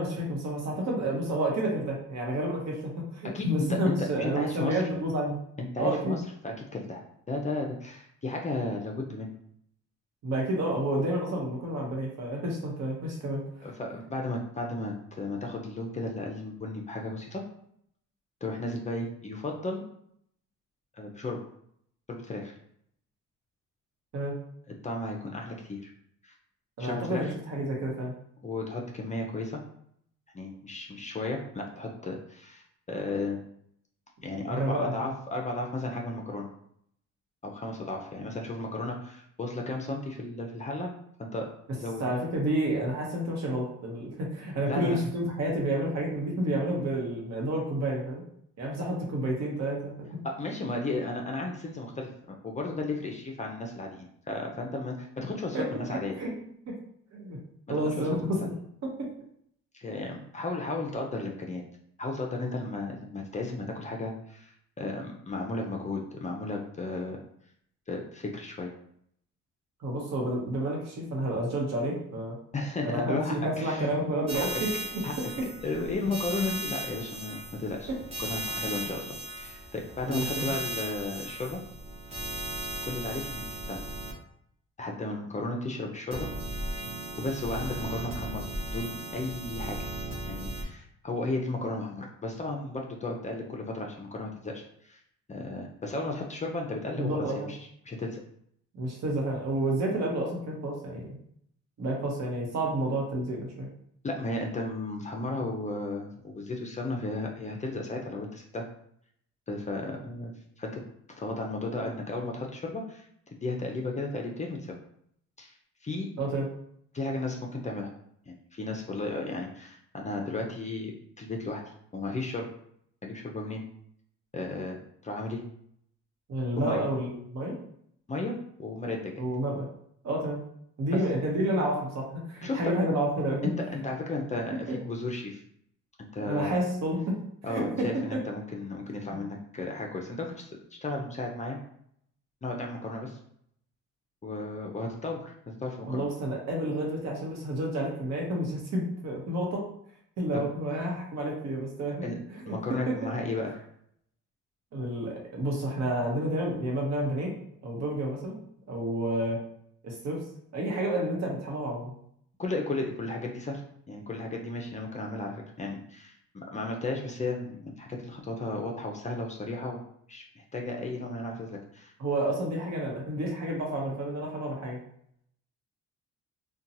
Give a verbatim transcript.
مش فاكر بصراحة، بس اعتقد بص هو اكيد اكلتها يعني غالبا اكلتها. اكيد بس انت انا انت مش مش انت عايش مش في بجد مصر؟ بوظ عني. انت اه عايش في اكيد. مصر فاكيد كلتها. ده ده ده- دي حاجه لابد منها. ما اكيد اه، هو دايما اصلا بكون مع البنات فقشطه انت ماشي تمام. فبعد ما بعد ما ت- ما تاخد اللون كده اللي اقل من بني بحاجه بسيطه، تروح نازل بقى ايه يفضل آه، بشوربه، شوربه فراخ. تمام. الطعم هيكون احلى كتير. انا شوربه اعتقد انا فراخ. شفت حاجه زي كده فعلا. وتحط كميه كويسه، يعني مش مش شويه، لا تحط آه، يعني اربع مغرقه. اضعاف اربع اضعاف مثلا حجم المكرونه، او خمس اضعاف. يعني مثلا شوف المكرونه واصله كام سنتي في ال- في الحله، فانت بس زود. على فكره دي انا حاسس ان انت ماشي غلط ال... انا لا كل اللي لا شفتهم في حياتي بيعملوا حاجات من دي بيعملوها بالمقدار الكوبايه فاهم. يعني بس احط كوبايتين ثلاثه فاهم. آه، ماشي. ما دي انا انا عندي سنس مختلف، وبرضه ده اللي يفرق الشيف عن الناس العاديين. ف... فانت ما... ما تاخدش وصيات من الناس عاديه. ما تاخدش خلاص وصيات من الناس عاديه. يعني حاول حاول تقدر الامكانيات. حاول تقدر ان انت لما لما تتعزم هتاكل حاجه آه، معموله بمجهود، معموله ب... ب- بفكر شويه. هو بص هو بن- بما انك الشيف انا هبقى جادج عليه ف انا حاسس حقك. هسمع كلامك بقى دلوقتي. حقك حقك. ايه المكرونه دي؟ لا يا باشا، ما, ما تقلقش، المكرونه هتكون حلوه ان شاء الله. طيب بعد ما خلاص تحط بقى تمام. ال- الشوربه، كل اللي عليك انك تستنى لحد ما المكرونه تشرب الشوربه وبس. وبقى عندك مكرونه محمره بدون اي حاجه يعني. هو هي دي المكرونه محمره. بس طبعا برضو تقعد تقلب كل فتره عشان المكرونه ما تلزقش. آه، بس اول ما تحط شوربه انت بتقلب بالظبط وخلاص، هي اه. مش مش هتلزق. مش هتلزق فعلا، وازاي في القبل اصلا كده خلاص يعني. بقى خلاص يعني صعب موضوع التلزيق ده شويه. لا، ما هي انت متحمره و- وبالزيت والسمنه، فهي هي هتلزق ساعتها لو انت سبتها. ف... ف... فانت تتغاضى عن الموضوع ده، انك اول ما تحط شوربه تديها تقليبه كده، تقليبتين، وتسيبها. في اه تمام. في حاجه الناس ممكن تعملها. يعني في ناس والله يعني، انا دلوقتي في البيت لوحدي وما فيش شوربه، اجيب شوربه منين؟ أه... تروح عامل ايه؟ المرقه او بميه. الميه. ميه ومرقه دجاج. ومرقه. اه تمام. دي بس دي اللي انا عارفها بصراحه. الحاجه شفت؟ الوحيده اللي اعرفها دلوقتي. انت انت على فكره انت فيك بذور شيف. انت انا حاسس والله. اه شايف ان انت ممكن ممكن يطلع منك حاجه كويسه. انت ممكن تشت- تشتغل مساعد معايا، نقعد نعمل مكرونه بس، و... وهتتطور هتتطور في والله المكرونه. بص انا قابل لغايه دلوقتي عشان بس هجدج عليك في النهايه مش هسيب نقطه الا طب وهحكم عليك فيها بس تمام. المكرونه يكون معاها ايه بقى؟ ال- بص احنا عندنا دايما يا اما بنعمل بانيه او برجر مثلا او آه، ستوبس اي حاجه بقى اللي انت بتحمرها عموما. كل كل كل الحاجات دي سهله يعني. كل الحاجات دي ماشي، انا ممكن اعملها على فكره يعني. ما ما عملتهاش، بس هي من الحاجات اللي خطواتها واضحه وسهله وصريحه، ومش محتاجه اي نوع من انواع الفزلكه. هو اصلا دي حاجه انا دي الحاجه اللي بعرف اعملها فاهم ان انا احمر حاجه.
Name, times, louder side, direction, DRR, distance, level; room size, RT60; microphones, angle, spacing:
voice 1, 0.0-5.4 5.8-6.2 10.2-13.4 24.1-24.3 26.8-28.1 34.5-35.0 42.0-48.2 48.6-50.2 55.5-55.7 56.1-56.3 56.7-56.8 57.1-57.4 57.7-58.5 58.8-59.1 69.8-72.4 72.8-75.0 75.4-75.5 77.9-78.0 80.1-80.5 97.0-97.5 98.7-101.2 101.8-103.7 116.2-116.5 126.3-127.6 129.2-129.7 130.0-130.4 130.8-133.5 134.7-134.8 136.2-137.2 137.4-138.2 139.1-139.2 145.9-149.7 150.2-153.0 154.7-157.3 157.6-158.4 158.7-159.4 159.8-160.2 160.5-161.9 172.0-174.8, right 1 dB, 60° right, -1 dB, 0.9 m, -30 dB
voice 2, 3.2-4.8 5.6-7.0 7.3-9.3 13.6-17.4 18.4-19.8 20.9-21.4 22.1-22.5 24.8-25.9 26.2-26.3 26.8-27.3 28.4-29.6 30.3-33.4 34.2-36.5 37.4-40.9 41.2-41.5 41.7-42.0 44.7-45.0 50.2-56.2 58.0-58.4 59.7-61.6 62.0-67.2 67.9-68.7 72.5-73.9 74.3-74.5 75.0-75.1 75.6-77.9 78.2-81.6 82.8-83.8 84.8-86.3 87.2-89.8 90.2-95.0 95.3-97.6 97.8-98.2 104.0-108.7 109.5-110.8 111.2-113.1 113.4-114.8 115.4-115.5 115.8-116.1 116.9-117.9 118.3-121.6 121.9-122.5 123.0-123.6 124.3-125.4 126.6-126.8 128.1-129.2 132.4-132.7 133.4-135.4 136.0-136.6 137.4-141.6 142.4-143.2 144.2-146.0 150.3-150.4 152.0-152.2 152.5-153.6 162.4-169.8 170.1-171.9, left 2 dB, 25° left, 1 dB, 0.4 m, -34 dB
sound 1, 74.3-84.1 86.1-90.6, right 1 dB, 20° right, 0.6 m, -37 dB
2.7 x 2.2 x 2.6 m, 0.67 s
cardioid pair, 90°, 30 cm